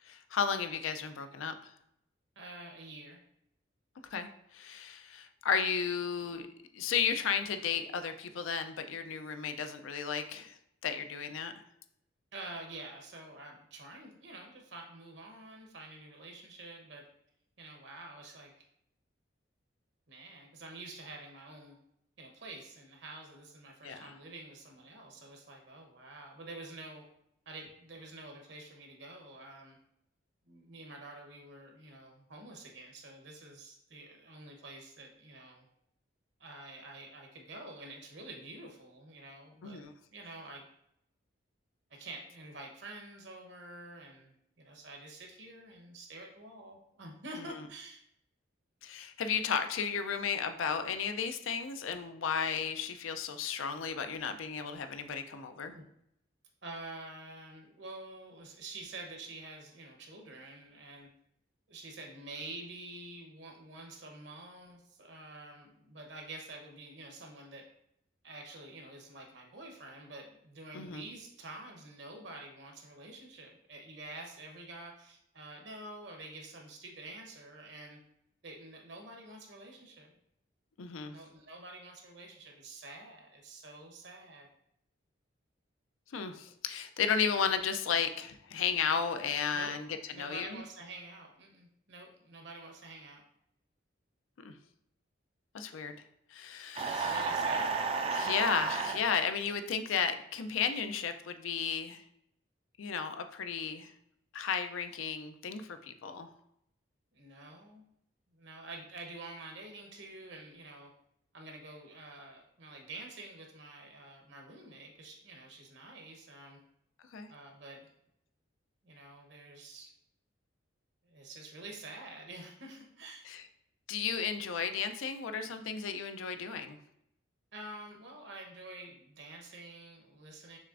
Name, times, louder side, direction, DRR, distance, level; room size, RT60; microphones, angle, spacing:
voice 1, 0.0-1.7 4.1-6.5 6.7-10.6 10.8-11.5 23.8-24.1 39.6-39.9 47.4-47.5 48.8-55.8 70.7-71.0 80.8-81.2 86.1-90.6 94.4-94.5 95.5-95.9 96.3-97.2 98.1-102.0 102.8-103.9 104.3-106.3 117.1-117.3 123.3-123.4 123.9-126.8, left 6 dB, 90° left, 9 dB, 0.4 m, -34 dB
voice 2, 2.4-3.2 12.3-17.0 17.6-18.7 20.1-21.8 22.2-27.0 27.5-29.8 30.5-35.7 36.4-39.8 40.1-40.7 41.9-48.0 55.6-55.9 56.6-61.1 61.7-67.6 68.2-78.0 78.4-80.1 81.1-84.5 89.5-89.7 90.1-93.2 96.8-97.9 107.1-107.9 108.3-110.9 111.3-116.6 117.3-117.9 118.8-119.9 121.0-123.3 127.5-130.6, right 2 dB, 65° right, 2 dB, 1.0 m, -48 dB
sound 1, 96.8-99.0, right 4 dB, 30° right, 0.3 m, -32 dB
6.3 x 3.4 x 2.5 m, 0.76 s
head